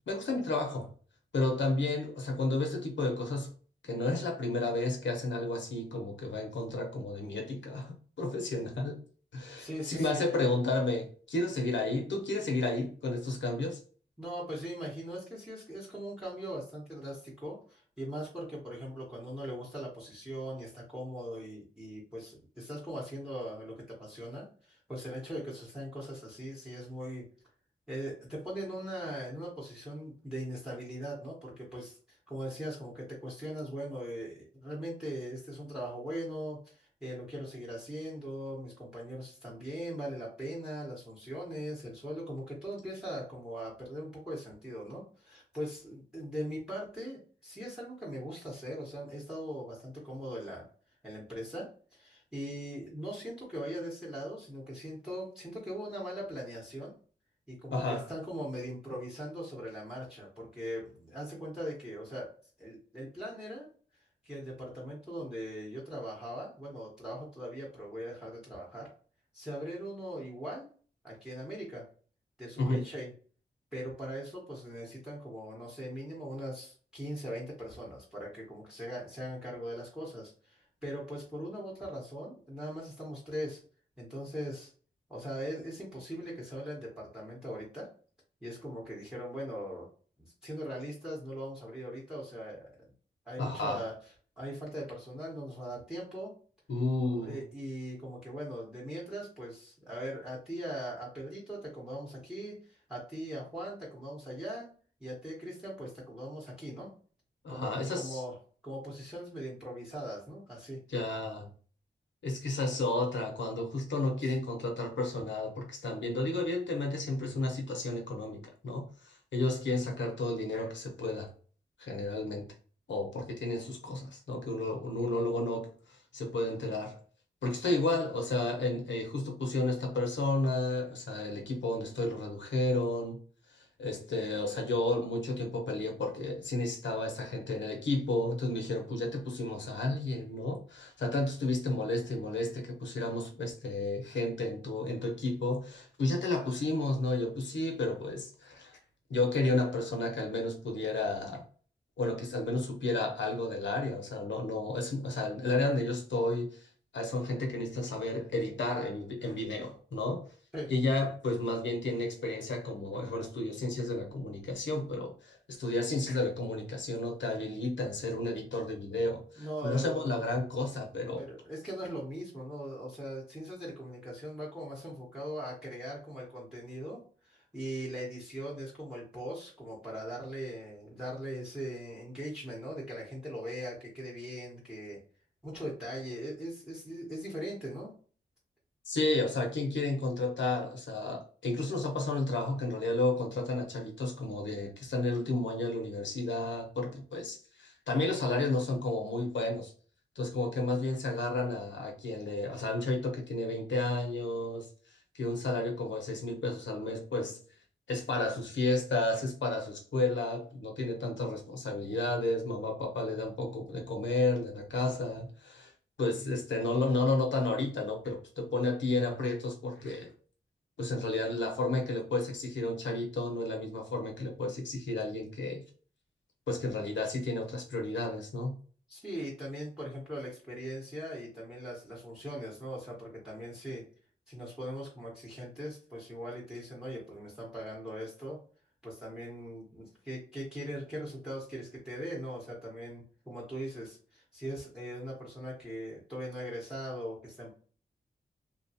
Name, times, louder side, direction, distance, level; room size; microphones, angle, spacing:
voice 1, 0.1-0.9 1.3-3.5 3.8-9.0 9.3-13.8 57.7-58.1 72.6-72.8 93.4-93.9 96.7-97.4 107.4-108.2 110.9-111.5 112.2-121.3 121.8-122.5 122.9-125.7 126.1-127.0 127.4-133.2 133.8-148.8 149.1-151.4 152.0-160.3 160.7-171.3 188.9-199.7 200.2-204.7 205.1-207.4 207.9-215.7 216.0-220.1 220.8-225.6 226.5-228.6, left 2 dB, 85° left, 0.7 m, -32 dB
voice 2, 9.6-10.2 14.2-27.2 27.9-50.7 51.0-56.9 57.5-62.3 62.6-63.7 64.2-68.9 69.3-70.7 71.0-71.9 72.4-73.1 73.7-83.6 84.0-84.7 85.1-87.9 88.4-89.9 90.4-92.7 93.3-93.9 94.4-96.3 97.1-104.7 105.0-106.9 107.5-108.4 108.6-110.8 114.2-114.3 160.5-160.7 169.4-170.7 171.2-185.0 185.4-187.9 228.9-233.8 234.3-238.4 238.8-247.5, equal, 5° right, 0.9 m, -40 dB
2.9 x 2.2 x 2.7 m
wide cardioid pair, 110°, 18 cm